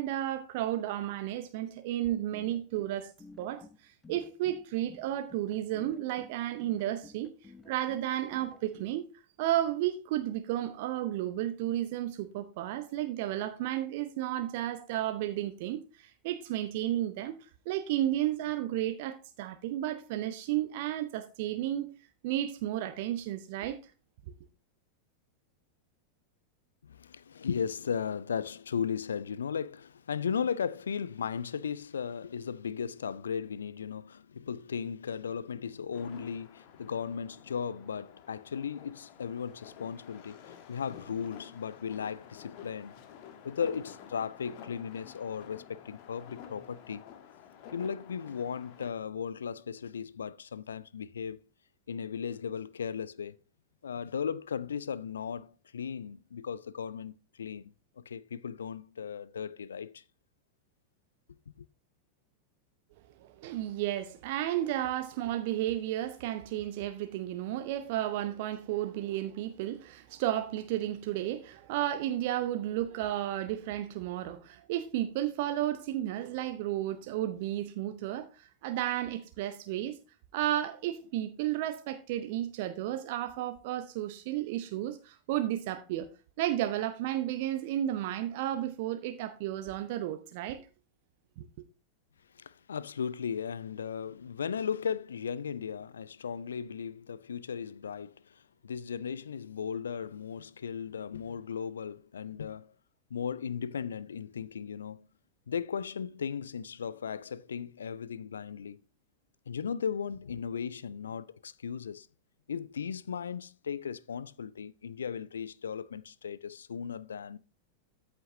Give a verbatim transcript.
and uh, crowd uh, management in many tourist spots. If we treat uh, tourism like an industry rather than a picnic, uh, we could become a global tourism superpowers. Like development is not just uh, building things; it's maintaining them. Like Indians are great at starting, but finishing and sustaining needs more attentions, right? Yes, uh, that's truly said. You know, like, and you know, like, I feel mindset is uh, is the biggest upgrade we need. You know, people think uh, development is only the government's job, but actually, it's everyone's responsibility. We have rules, but we lack discipline. Whether it's traffic, cleanliness, or respecting public property, feel like we want uh, world class facilities but sometimes behave in a village level careless way. Uh, developed countries are not clean because the government clean. Okay, people don't uh, dirty, right? Yes, and uh, small behaviors can change everything. You know, if uh, one point four billion people stop littering today, uh, India would look uh, different tomorrow. If people followed signals like roads would be smoother uh, than expressways. Uh, if people respected each other's, half of uh, social issues would disappear. Like development begins in the mind uh, before it appears on the roads, right? Absolutely. And uh, when I look at young India, I strongly believe the future is bright. This generation is bolder, more skilled, uh, more global, and uh, more independent in thinking, you know. They question things instead of accepting everything blindly. And you know, they want innovation, not excuses. If these minds take responsibility, India will reach development status sooner than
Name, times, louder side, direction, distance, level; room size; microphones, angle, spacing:
voice 1, 0.0-9.1 9.4-17.4 17.7-21.9 22.2-23.8 63.2-80.0 80.3-86.1 86.4-90.7 91.4-91.5, right 13 dB, 50° right, 0.7 m, -33 dB
sound 1, 2.1-8.9, left 3 dB, 15° left, 1.1 m, -54 dB
voice 2, 26.8-43.0 43.4-47.0 47.7-51.4 51.9-53.4 53.8-60.0 61.3-61.7 92.3-102.7 103.1-105.1 105.5-108.8 109.5-112.1 112.5-117.4, left 7 dB, 70° left, 0.4 m, -36 dB
sound 2, 35.9-48.9, left 9 dB, 45° left, 1.3 m, -51 dB
13.5 x 6.0 x 2.7 m
figure-of-eight pair, 90°, 0 cm